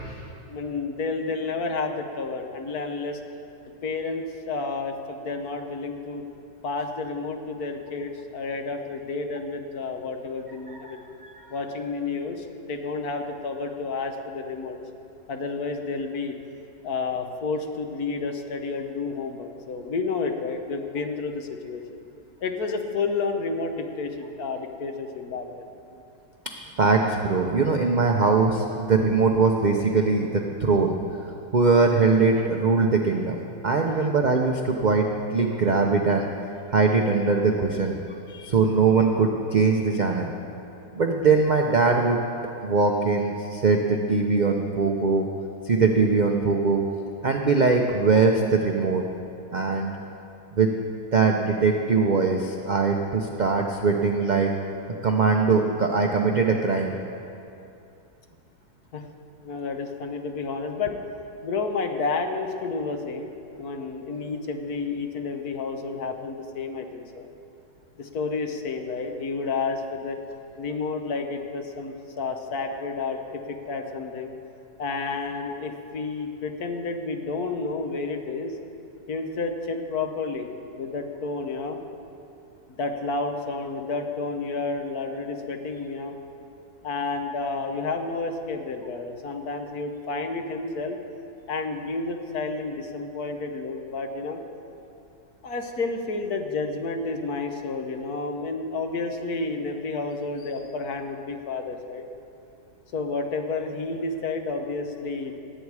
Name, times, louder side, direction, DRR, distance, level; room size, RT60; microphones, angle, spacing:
voice 1, 0.5-3.2 3.8-6.2 6.6-11.0 11.5-14.8 15.3-16.3 16.8-21.8 22.4-25.7 33.9-34.1 38.3-38.5 58.9-59.0 59.4-61.0 61.4-67.3 68.0-70.2 70.6-73.2 73.5-74.3 74.8-78.6 79.1-81.8 82.7-86.1 86.8-91.0 91.5-94.4 95.4-102.0 102.9-105.3, left 3 dB, 65° left, 4 dB, 1.4 m, -30 dB
voice 2, 10.7-11.3 26.8-31.2 31.5-36.3 36.7-38.0 38.5-40.3 40.9-42.2 42.6-45.3 45.6-46.8 47.2-49.0 49.5-49.9 50.5-50.7 51.1-54.5 55.0-57.0, right 4 dB, 75° right, 2 dB, 0.4 m, -21 dB
18.0 x 8.4 x 4.8 m, 2.7 s
omnidirectional pair, 1.8 m